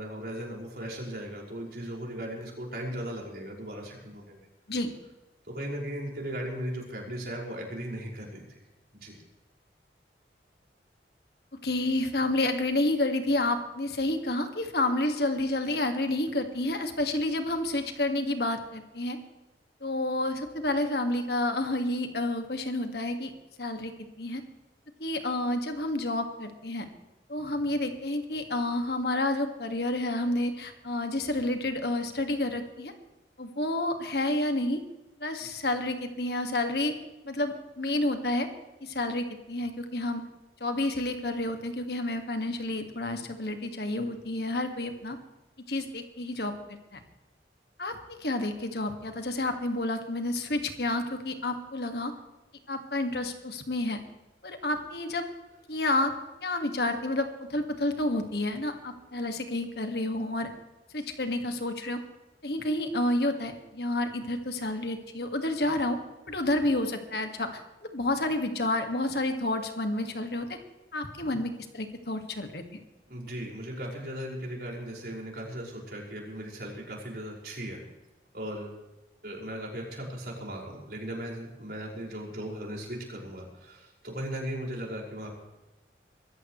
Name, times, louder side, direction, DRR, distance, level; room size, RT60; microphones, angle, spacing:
voice 1, 0.0-4.5 5.4-8.6 8.9-9.2 71.2-71.4 73.1-77.8 78.3-78.8 79.2-85.3, equal, 60° right, -2 dB, 5.5 m, -37 dB
voice 2, 11.5-19.2 19.8-23.3 23.6-24.4 25.0-26.9 27.3-32.9 33.4-34.8 35.2-36.9 37.2-38.5 38.8-40.2 40.6-45.2 45.7-47.0 47.8-52.1 52.7-54.0 54.4-55.3 55.7-56.1 56.4-60.5 60.9-62.0 62.4-66.0 66.3-70.6 70.9-72.8, left 1 dB, 65° left, 6 dB, 1.9 m, -30 dB
23.0 x 14.5 x 3.2 m, 1.1 s
head